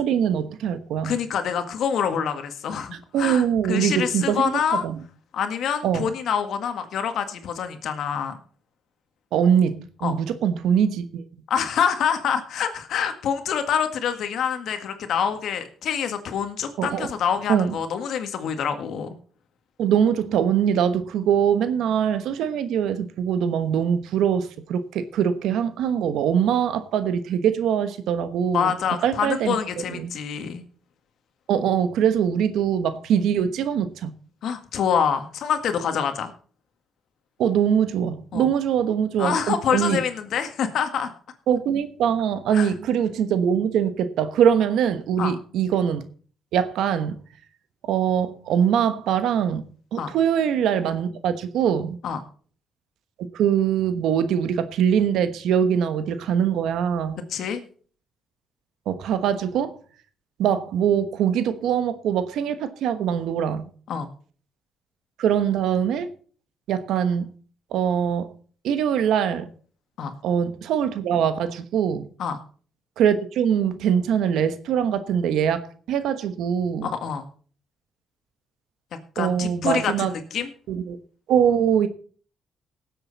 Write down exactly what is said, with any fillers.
링은 어떻게 할 거야? 그니까 내가 그거 물어보려고 그랬어. 오, 우리 이거 글씨를 진짜 쓰거나 생각하다. 아니면 어, 돈이 나오거나 막 여러 가지 버전이 있잖아. 언니, 어, 어. 무조건 돈이지. 봉투로 따로 드려도 되긴 하는데 그렇게 나오게 케이크에서 돈 쭉 어, 당겨서 어, 나오게 하는 어. 거 너무 재밌어 보이더라고. 어, 너무 좋다. 언니, 나도 그거 맨날 소셜미디어에서 보고도 막 너무 부러웠어. 그렇게, 그렇게 한, 한 거. 막 엄마, 아빠들이 되게 좋아하시더라고. 다 맞아. 그 반응 보는 게 깔깔대면서. 재밌지. 어, 어, 그래서 우리도 막 비디오 찍어 놓자. 아, 좋아. 삼각대도 가져가자. 어, 너무 좋아. 어. 너무 좋아, 너무 좋아. 아, 어, 벌써 언니, 재밌는데? 어, 그니까. 아니, 그리고 진짜 너무 재밌겠다. 그러면은, 우리, 아, 이거는 약간, 어, 엄마, 아빠랑 어, 아, 토요일 날 만나가지고, 아. 그, 뭐, 어디 우리가 빌린 데 지역이나 어딜 가는 거야. 그치? 어, 가가지고, 막, 뭐, 고기도 구워 먹고, 막 생일 파티하고 막 놀아. 어. 그런 다음에, 약간, 어, 일요일 날, 아, 어, 서울 돌아와가지고, 아, 그래, 좀 괜찮은 레스토랑 같은 데 어, 예약해가지고, 어. 약간 어, 뒤풀이 같은 마지막, 느낌? 어,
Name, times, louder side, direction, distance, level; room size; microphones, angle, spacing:
voice 1, 0.0-1.1 3.1-5.0 5.8-6.1 9.3-11.2 16.8-17.1 17.5-17.8 19.8-28.8 29.0-29.5 29.9-30.1 31.5-34.1 37.4-40.0 41.5-46.0 46.5-47.2 47.8-49.6 49.9-52.0 53.3-57.2 58.9-59.8 60.4-63.7 65.2-66.1 66.7-67.3 67.7-68.3 68.6-69.5 70.2-72.1 73.0-76.9 79.2-80.1 80.7-81.0 81.3-81.9, right 8 dB, 80° right, 1.1 m, -23 dB
voice 2, 1.0-4.8 5.3-8.4 10.0-10.2 11.5-19.2 28.5-30.6 34.4-36.3 38.3-38.5 39.2-41.1 42.5-42.7 45.2-45.3 50.0-50.1 52.0-52.2 57.3-57.6 63.9-64.1 70.0-70.1 72.2-72.4 76.8-77.3 79.2-80.5, left 7 dB, 70° left, 1.8 m, -26 dB
18.0 x 7.9 x 4.1 m
cardioid pair, 90°, 0 cm